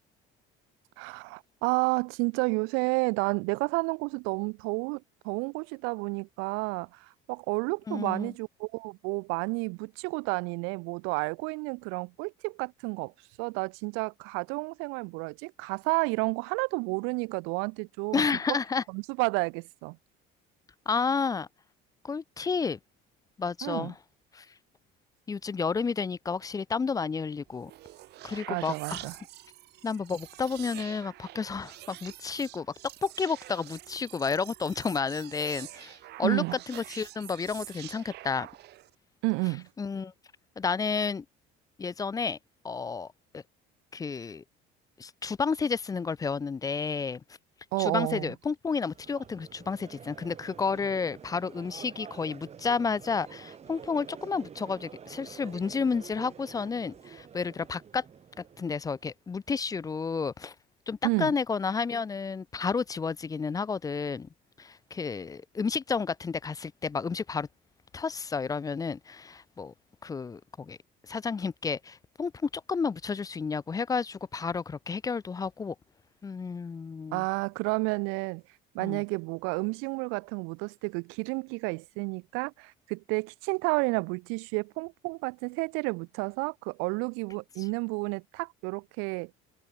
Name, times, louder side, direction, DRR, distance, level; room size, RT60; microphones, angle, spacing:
voice 1, 1.0-13.1 13.4-18.2 18.9-20.0 23.6-23.9 28.5-29.1 36.2-36.6 39.2-39.7 47.7-48.3 61.0-61.3 77.1-78.4 78.7-89.3, right 32 dB, 85° right, 0.6 m, -31 dB
voice 2, 7.9-8.3 18.1-18.8 20.9-21.5 22.0-22.8 23.4-23.9 24.3-24.5 25.3-27.7 28.2-29.0 29.8-32.7 33.0-38.5 39.8-40.1 40.6-41.2 41.8-42.4 42.6-43.1 43.3-43.4 43.9-44.4 45.0-47.2 47.8-58.0 58.4-60.5 60.9-64.3 64.6-67.5 67.9-69.7 70.0-70.8 71.0-75.7 76.2-77.2 78.8-79.0 87.6-87.7, left 5 dB, 15° left, 0.6 m, -31 dB
sound 1, 27.5-38.9, right 16 dB, 55° right, 1.0 m, -46 dB
Crowd, 48.9-59.1, right 7 dB, 30° right, 5.4 m, -48 dB
open air
cardioid pair, 135°, 20 cm